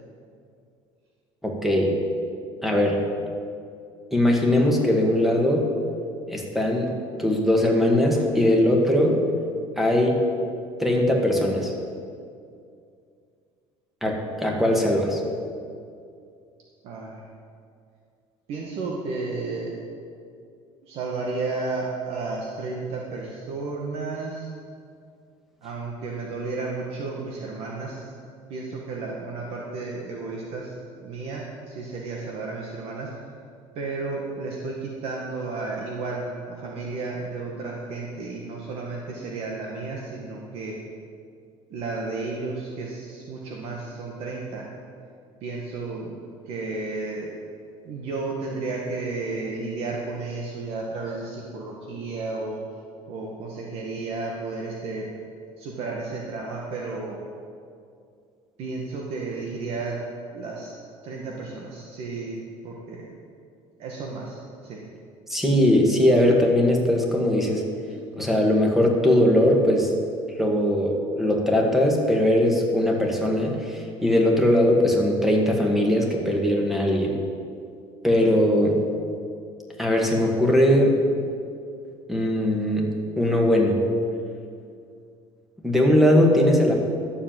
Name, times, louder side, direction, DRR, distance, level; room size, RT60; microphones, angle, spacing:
voice 1, 1.4-2.0 2.6-3.0 4.1-5.7 6.3-9.2 9.8-10.2 10.8-11.7 14.0-15.2 65.3-67.7 68.2-69.9 70.4-77.2 78.0-78.8 79.8-81.0 82.1-82.9 83.2-83.8 85.6-86.8, left 1 dB, ahead, 0 dB, 2.0 m, -20 dB
voice 2, 16.8-17.2 18.5-19.7 20.8-24.5 25.6-28.1 28.5-33.1 33.7-40.8 41.7-44.7 45.4-46.1 46.4-47.3 47.8-52.6 53.1-55.1 55.6-57.2 58.6-60.0 60.3-60.7 61.0-62.4 62.6-63.1 63.8-64.9, right 3 dB, 60° right, -2 dB, 1.7 m, -32 dB
12.5 x 7.2 x 9.1 m, 2.4 s
cardioid pair, 135°, 11 cm